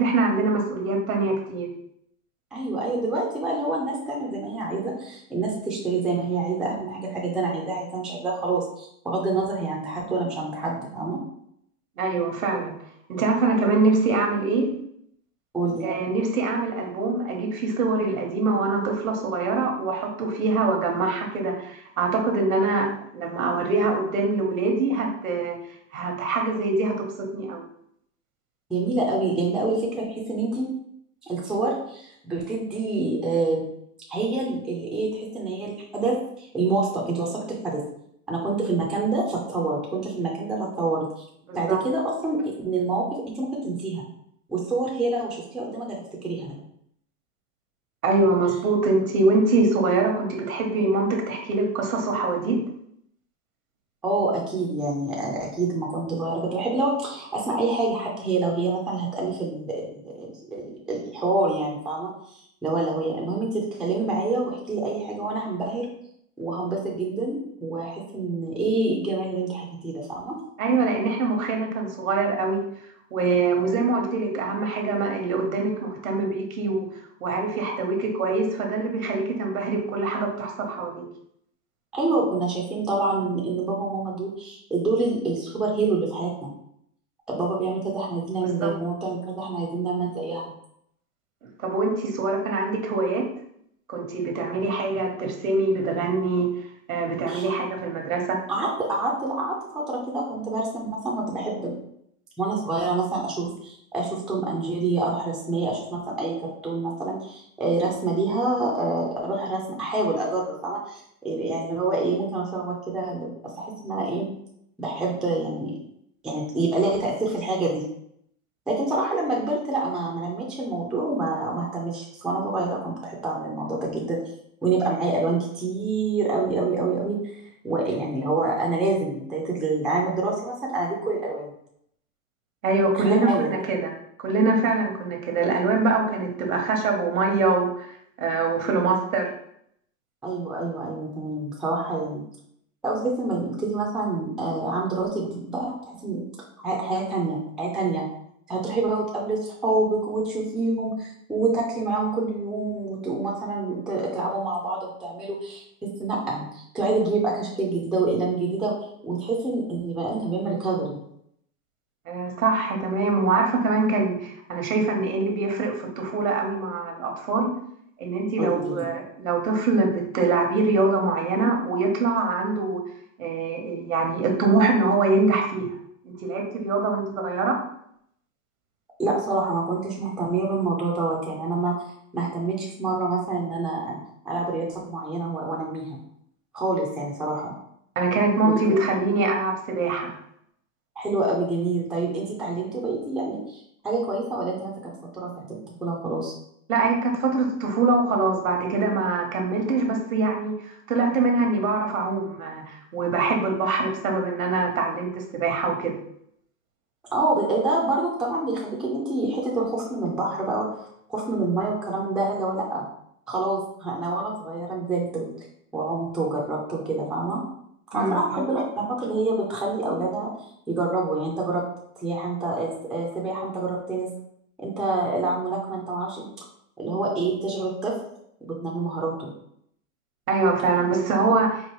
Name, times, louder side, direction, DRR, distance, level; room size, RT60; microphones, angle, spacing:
voice 1, 0.0-1.7 12.0-12.7 13.1-14.7 15.8-25.6 25.9-27.6 41.5-41.8 48.0-52.6 70.6-72.6 73.1-76.9 77.2-81.0 88.4-88.7 91.6-93.3 93.9-96.5 96.9-98.4 132.6-137.9 138.2-139.3 162.1-167.5 168.0-172.8 173.2-175.8 176.0-177.6 188.0-190.2 196.7-206.0 217.9-218.2 230.3-231.7, right 3 dB, 80° right, 3 dB, 1.1 m, -24 dB
voice 2, 2.5-11.2 15.5-15.9 28.7-30.7 31.3-33.6 34.1-37.8 38.3-41.1 41.5-43.1 43.3-44.0 44.5-46.6 54.0-62.1 62.6-65.9 66.4-70.3 81.9-86.5 87.3-90.5 97.3-97.5 98.5-101.7 102.4-113.3 113.5-114.3 114.8-115.7 116.2-117.8 118.7-124.2 124.6-131.5 133.0-133.5 140.2-142.2 142.8-146.2 146.6-148.0 148.5-155.6 156.0-158.7 159.0-161.0 168.4-168.7 179.0-181.7 182.1-184.0 184.2-186.0 186.5-187.5 188.4-188.7 191.0-194.7 195.1-196.3 207.1-210.7 211.1-212.9 213.3-215.3 215.7-217.4 217.9-220.3 220.7-221.6 222.0-224.1 224.6-226.3 226.8-227.9 228.4-229.3, right 3 dB, ahead, -3 dB, 0.4 m, -27 dB
4.6 x 2.5 x 3.0 m, 0.70 s
hypercardioid pair, 125°, 41 cm